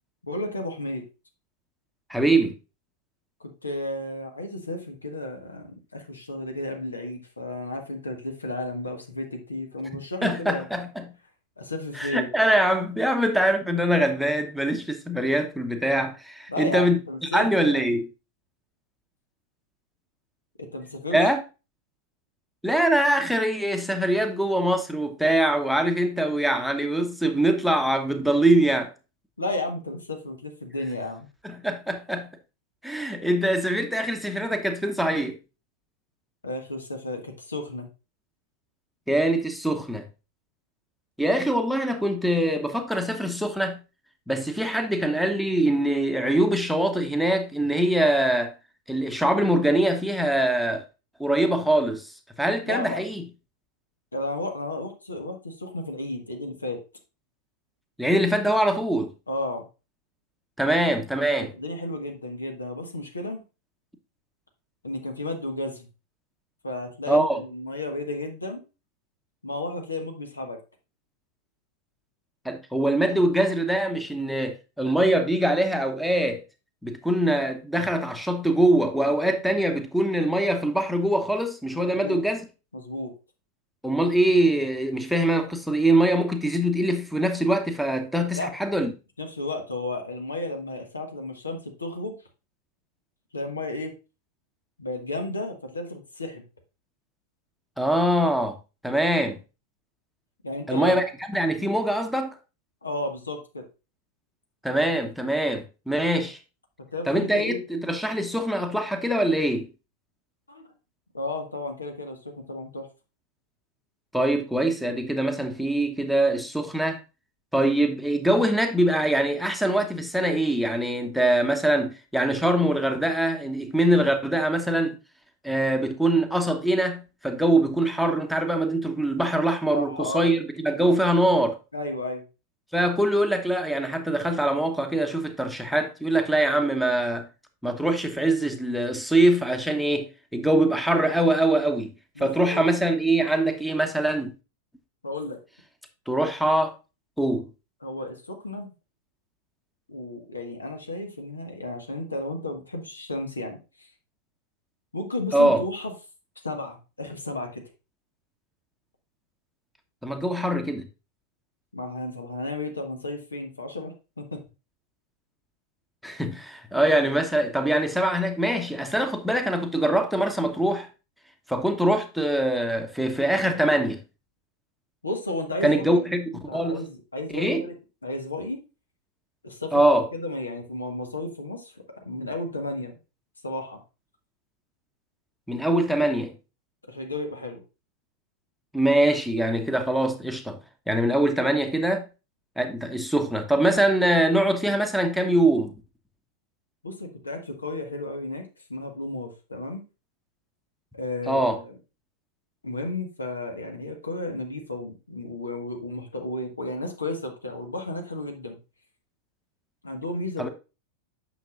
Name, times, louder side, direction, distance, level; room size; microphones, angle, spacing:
voice 1, 0.2-1.0 3.4-10.7 11.6-12.3 16.5-17.8 20.6-21.3 29.4-31.3 36.4-37.9 52.6-53.0 54.1-56.8 59.3-59.6 61.4-63.4 64.8-65.9 66.6-68.6 69.4-70.6 81.7-82.2 82.7-83.1 88.3-88.5 89.2-92.1 93.3-93.9 94.8-96.4 100.4-101.1 102.8-103.6 106.9-107.6 110.5-110.7 111.1-112.9 129.7-130.3 131.7-132.2 142.1-142.6 145.0-145.4 147.8-148.7 149.9-153.9 154.9-155.9 156.4-157.6 161.7-164.4 175.0-176.1 176.5-177.7 178.0-178.6 179.4-179.8 180.1-182.9 183.4-183.8 186.9-187.6 196.8-199.8 200.9-201.7 202.6-208.6 209.8-210.5, left 2 dB, 80° left, 1.5 m, -33 dB
voice 2, 2.1-2.6 10.2-11.0 11.9-17.0 17.3-18.1 21.1-21.4 22.6-28.9 31.4-32.3 32.8-35.4 39.1-40.0 41.2-43.8 44.3-48.5 48.9-50.8 51.2-52.1 52.4-53.2 58.0-59.1 60.6-61.5 67.1-67.4 72.4-76.4 76.8-82.5 83.8-88.9 97.8-98.6 98.8-99.4 100.7-102.4 104.6-106.4 107.1-109.7 114.1-117.0 117.5-125.0 125.4-131.6 132.7-137.2 137.6-141.9 142.2-144.3 146.1-146.7 147.2-147.5 155.3-155.6 160.0-160.9 166.0-170.9 171.5-174.0 175.6-176.8 177.3-177.6 179.7-180.1 185.5-186.3 188.7-190.6 190.9-192.1 192.6-195.7 201.3-201.6 210.4-210.5, right 1 dB, ahead, 1.0 m, -23 dB
9.0 x 6.4 x 2.5 m
figure-of-eight pair, 90°, 0 cm